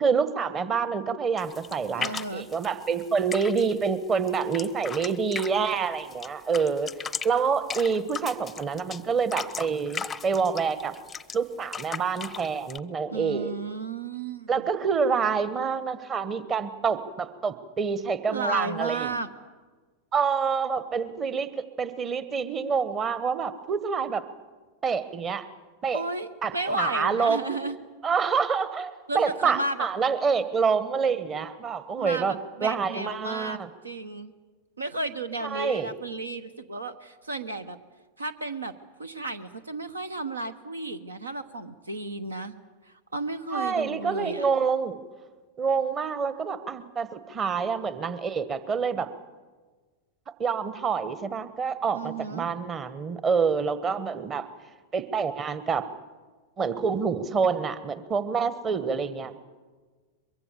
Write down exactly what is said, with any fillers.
คือลูกสาวแม่บ้านมันก็พยายามจะใส่ร้ายนางเอกว่าแบบเป็นคนไม่ดีเป็นคนแบบนิสัยไม่ดีแย่อะไรอย่างเงี้ยเออแล้วอีผู้ชายสองคนนั้นนะมันก็เลยแบบไปไปวอลแวร์กับลูกสาวแม่บ้านแทนนาง อื เอกม แล้วก็คือร้ายมากนะคะ มีการตบแบบตบตีใช้กำร้าลัยงอะไรมาอย่างเงี้ยก เออแบบเป็นซีรีส์เป็นซีรีส์จีนที่งงมากว่าแบบผู้ชายแบบเตะอย่างเงี้ยเตะโอ๊ยอัดไม่ไหว ขาล้ม เออรู้เตะสึกเขาปะมาแบขบานางเอกล้มอะไรอย่างเงี้ยแบบโอ้โหมาแบบแบบแบ่งร้ายมาแนวมากกจริง ไม่เคยดูแนใชวนี้เลยนะคุณลี่รู้สึกว่าแบบส่วนใหญ่แบบ ถ้าเป็นแบบผู้ชายเนี่ยเขาจะไม่ค่อยทำร้ายผู้หญิงนะถ้าแบบของจีนนะอ้อไม่เคใช่ยดูลี่ก็เลยงเลยอ่ะงงงมากแล้วก็แบบอ่ะแต่สุดท้ายอ่ะเหมือนนางเอกอ่ะก็เลยแบบ ยอมถอยใช่ปะก็ออกมาจากอือหือบ้านนั้นเออแล้วก็เหมือนแบบไปแต่งงานกับเหมือนคุมถุงชนอะเหมือนพวกแม่สื่ออะไรเงี้ย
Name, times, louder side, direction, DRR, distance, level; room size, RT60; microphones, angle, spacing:
voice 1, 0.0-10.9 11.3-13.5 14.5-19.2 20.1-24.2 24.8-25.4 25.8-26.0 26.4-27.6 28.0-32.4 32.6-33.7 35.4-35.9 43.5-45.0 45.6-49.1 50.4-54.5 54.9-55.8 56.6-59.4, right 5 dB, 25° right, 13 dB, 1.3 m, -27 dB
sound 1, 1.4-3.9 4.3-6.3 6.5-11.4 11.6-12.8, left 6 dB, 15° left, 0.6 m, -36 dB
voice 2, 2.0-2.5 13.1-14.5 18.3-19.3 25.9-27.8 29.1-29.9 32.0-33.6 33.8-34.3 34.8-37.8 38.2-38.7 39.0-42.5 42.9-44.5 51.9-52.5, right 2 dB, 75° right, 13 dB, 1.1 m, -33 dB
23.0 x 22.5 x 7.3 m, 1.4 s
figure-of-eight pair, 90°, 0 cm